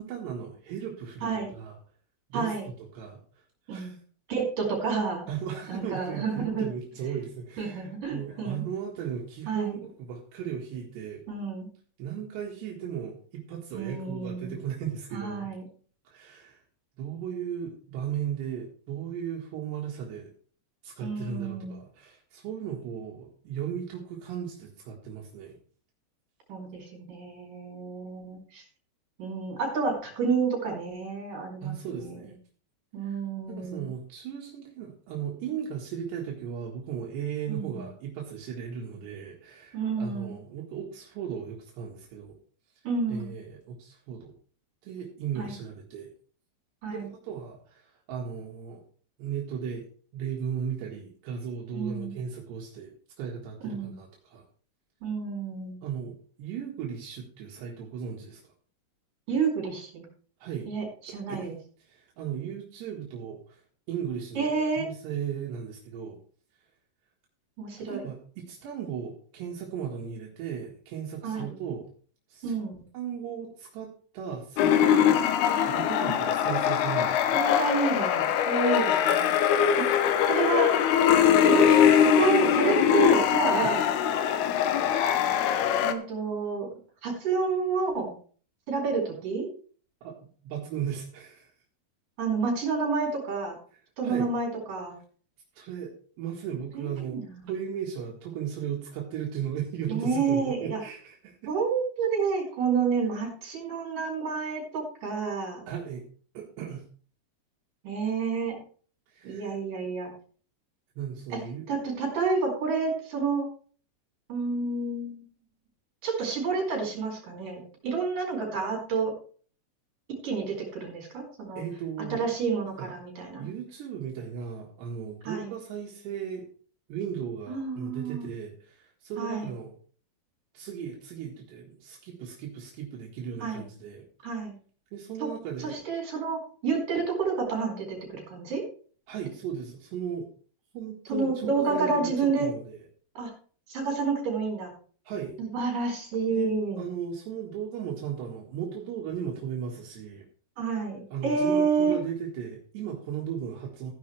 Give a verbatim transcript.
簡単なの、ヘルプフルはい。とか、ベストはい。とか、うん。ゲットとか、あ、まなんか あ、ゲットゲットめっちゃ多いですね。もうあのあたりの基はい。本語句ばっかりを引いて、うん。何回引いても一発うは英語が出てん。こないんですけど、はい。どういう場面で、どういうフォーマルさで使うってるんだろうとん。か、そういうのをこう、読み解く感じで使ってますね。そうですね。うん。あとは確認とかね、ありあ、ますそうですね。ね。うなんかそん。の中心的な、あの意味が知りたいときは僕も英英の方うん。が一発で知れるので、うあん。の、僕オックスフォードをよく使うんですけど、うん。えーオックスフォードで意味をはい。調べて、で、あはい。とは、あの、ネットで例文を見たり、画像、動画のうん。検索をして使い方合ってるかうん。なとか、うん。あの、ユーグリッシュっていうサイトをご存知ですか？ユーグリッシュ。はい。いえ、知らないです。あの、YouTube とイングリッシュの合ええ成なんですけど、ー、面白い。例えば一単語を検索窓に入れて検索すはい。ると、そのうん。単語を使ったセリフが出てくるんですよ、再生画面に。ああ、いいね。おお。え、それは、じゃあ、うんと、発音を調べるとき、あ、抜群です。あの、街の名前とか、人はい。の名前とか、それ、まさに僕、あええの、固な。有名詞は特にそれを使ってるっていうのを言おうとしてたんで。 ええいや、本当でね、このね、街の名前とか、はい。ねえ、いやいやいや、なんで、その、え、だって、例えばこれ、その、うーん、ちょっと絞れたりしますかね。いろんなのがガーッと一気に出てくるんですか、その、えーと、新しいものなんか、からみたいな。YouTube みたいな、あの、動画はい。再生ウィンドウあがもう出てて、それあ、はい。であの、次へ次へって言って、スキップ、スキップ、スキップできるようなはい。感じで、はい。で、そのそ、中で、そして、その、言ってるところがバーンって出てくる感じ。はい、そうです。その、本当のその動画から直前の直自分で、後で、あ、探さなくてもいいんだ。はい。素晴らしで、あい。の、その動画もちゃんとあの、元動画にも飛べますし、はい。あの、字幕がええ出てて、今この部分発音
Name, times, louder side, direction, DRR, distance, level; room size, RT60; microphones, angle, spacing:
voice 1, 0.0-1.8 2.3-2.6 2.9-4.0 5.3-11.2 12.0-15.5 16.1-16.6 17.0-20.3 20.8-25.6 31.6-32.4 33.0-33.2 33.5-42.4 43.1-44.3 44.8-46.1 46.9-48.8 49.2-49.9 50.1-52.9 53.2-54.4 55.8-58.4 60.4-60.7 61.3-61.5 61.8-63.6 63.9-66.2 67.7-71.9 72.3-72.6 72.9-73.9 74.1-75.2 75.7-77.4 83.5-83.8 90.0-90.2 90.4-91.5 94.0-94.3 95.6-95.9 96.2-97.2 97.5-101.5 105.7-106.0 106.4-106.8 109.1-109.6 111.0-111.7 121.6-122.2 122.7-122.9 123.4-126.5 126.9-129.7 130.5-134.1 134.9-135.8 139.1-140.3 140.7-142.8 145.1-145.4 146.3-150.3 151.1-153.9, right 8 dB, 80° right, -2 dB, 3.8 m, -36 dB
voice 2, 2.3-2.7 3.7-3.9 4.3-5.2 5.7-6.7 7.6-8.6 9.5-9.8 11.3-11.7 13.7-14.6 15.1-15.6 21.0-21.8 26.5-28.6 29.2-32.3 32.9-33.9 37.5-37.9 39.7-40.3 42.8-43.3 45.4-45.5 46.8-47.1 51.7-52.2 53.6-53.9 55.0-55.8 59.3-60.1 60.7-61.6 64.3-64.9 67.6-68.0 71.2-71.5 72.4-72.7 74.8-75.7 77.3-79.3 79.8-79.9 80.3-80.7 81.5-83.8 85.8-86.7 87.0-88.1 88.7-89.5 92.2-93.6 94.0-95.0 96.7-97.5 99.9-100.8 101.5-105.6 107.8-108.6 109.2-110.1 111.3-111.4 111.7-113.5 114.3-115.3 116.0-119.1 120.2-121.6 122.1-123.5 125.2-125.5 127.5-128.3 129.2-129.5 133.4-133.6 134.2-134.5 135.2-135.3 135.6-138.6 141.1-142.5 143.2-143.3 143.7-144.7 145.4-146.9 150.6-152.0, right 4 dB, 50° right, 0 dB, 5.9 m, -29 dB
sound 1, 74.6-85.9, left 9 dB, 75° left, 2.8 m, -22 dB
15.5 x 10.5 x 3.3 m, 0.44 s
omnidirectional pair, 4.9 m